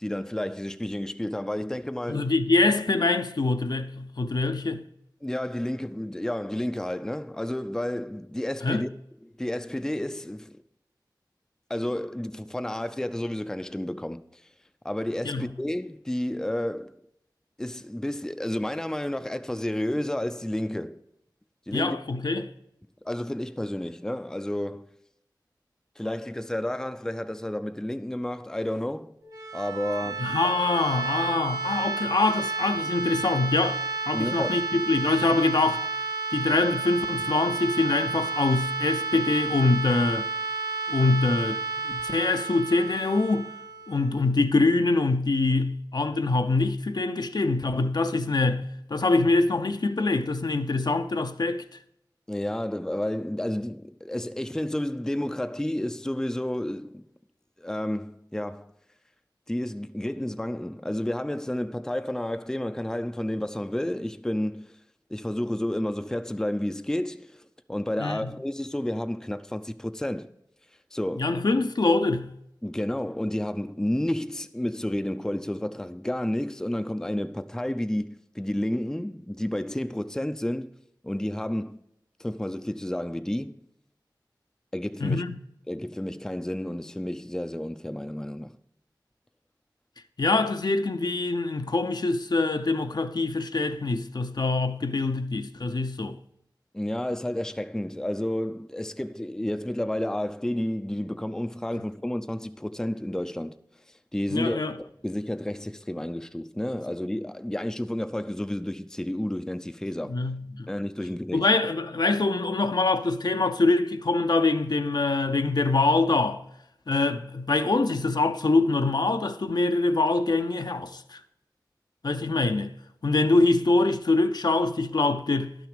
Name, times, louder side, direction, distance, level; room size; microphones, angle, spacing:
voice 1, 0.0-2.2 5.2-8.9 9.2-10.6 11.7-14.4 14.8-17.0 17.6-21.0 21.7-22.0 23.0-24.9 26.0-29.1 29.5-30.3 34.1-34.6 52.3-57.1 57.6-58.7 59.5-64.8 65.1-67.4 67.7-70.3 70.9-71.4 72.6-80.7 81.0-81.8 82.2-83.6 84.7-85.2 85.7-88.5 96.7-103.6 104.1-104.6 105.0-110.2 110.7-111.5, left 1 dB, 5° left, 0.4 m, -31 dB
voice 2, 2.1-4.8 8.6-8.8 15.2-15.5 21.7-22.5 30.2-33.8 34.1-40.3 40.9-43.5 43.9-51.8 68.0-68.3 71.2-72.3 85.0-85.3 90.2-96.2 104.3-104.8 110.1-110.7 111.3-116.4 116.9-121.2 122.0-122.7 123.0-125.6, left 3 dB, 65° left, 0.6 m, -24 dB
sound 1, 29.2-45.0, right 3 dB, 60° right, 2.1 m, -31 dB
11.5 x 6.2 x 4.9 m
wide cardioid pair, 60°, 8 cm